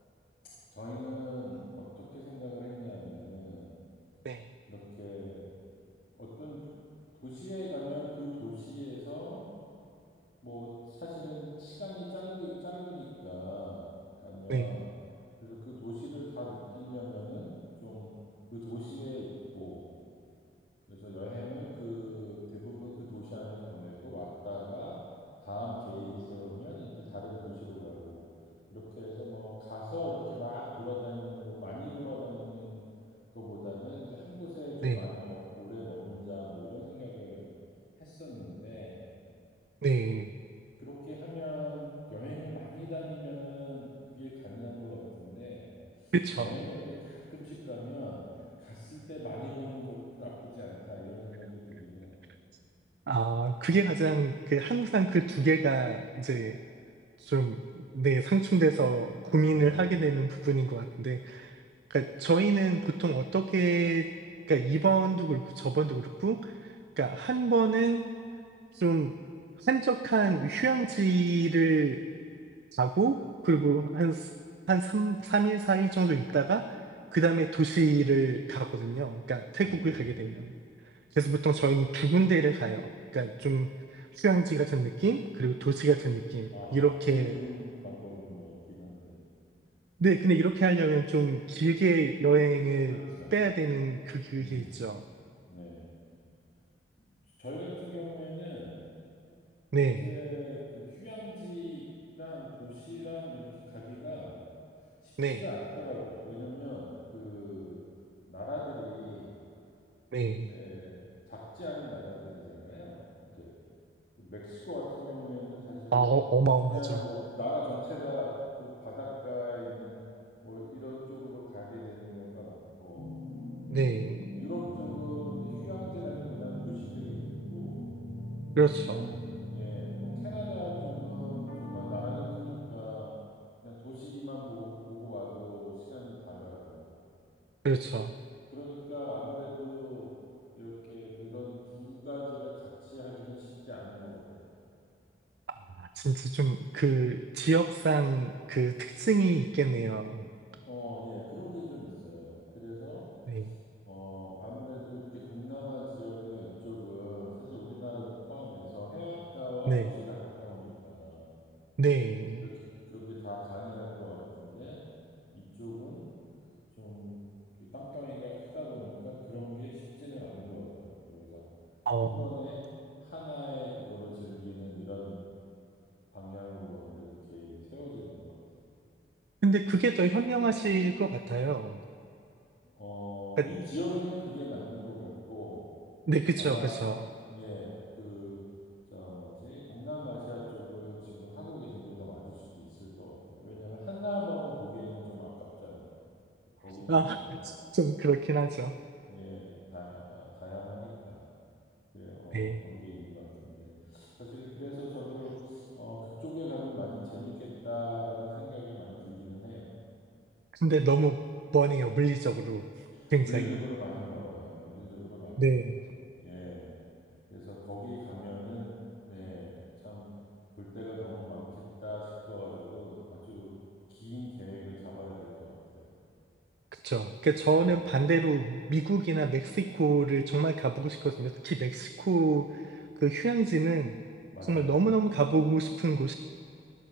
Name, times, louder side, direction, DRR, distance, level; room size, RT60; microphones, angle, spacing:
voice 1, 0.7-3.7 4.7-5.5 6.1-6.6 7.2-9.5 10.4-13.9 14.2-14.9 15.4-18.2 18.5-19.8 20.9-25.0 25.4-28.3 28.7-32.8 33.3-37.5 38.0-39.0 40.8-45.7 46.0-48.2 48.6-52.1 59.5-59.8 79.6-80.0 86.5-89.2 92.9-93.3 94.4-94.7 95.5-95.9 97.4-98.7 99.8-104.4 105.0-107.8 108.3-109.3 110.2-113.0 113.4-113.6 114.2-116.1 116.7-120.0 120.4-123.1 124.3-127.9 129.5-133.2 133.6-136.9 138.5-140.1 140.6-144.5 150.6-153.1 153.8-161.3 162.4-164.8 165.3-166.1 166.8-167.2 167.6-171.4 172.0-172.6 173.0-175.2 176.1-178.3 182.8-185.7 186.4-186.8 187.2-188.4 188.9-195.9 196.6-197.3 199.1-201.2 201.9-209.7 212.9-215.6 216.2-216.8 217.3-218.8 219.1-220.1 220.6-223.5 223.9-225.9 234.3-234.8, left 1 dB, 50° left, -6 dB, 2.2 m, -41 dB
voice 2, 39.8-40.3 46.1-46.6 53.1-56.6 57.2-61.5 61.9-64.1 64.5-68.0 68.7-69.1 69.6-72.0 72.7-74.3 74.7-76.8 77.1-80.5 81.1-87.3 90.0-93.0 93.3-95.0 99.7-100.1 105.2-105.4 110.1-110.5 115.9-117.0 123.7-124.2 128.6-129.2 137.6-138.1 145.8-150.2 153.3-153.5 159.7-159.9 161.8-162.5 171.9-172.2 179.4-181.8 183.4-183.5 186.1-187.0 196.9-197.2 197.4-198.8 202.3-202.6 210.5-211.2 211.5-212.6 213.1-213.6 215.4-215.8 226.7-233.9 234.5-236.1, right 4 dB, 65° right, 9 dB, 0.4 m, -27 dB
sound 1, 122.9-132.4, left 1 dB, 70° left, 4.3 m, -39 dB
15.0 x 11.0 x 6.6 m, 2.7 s
head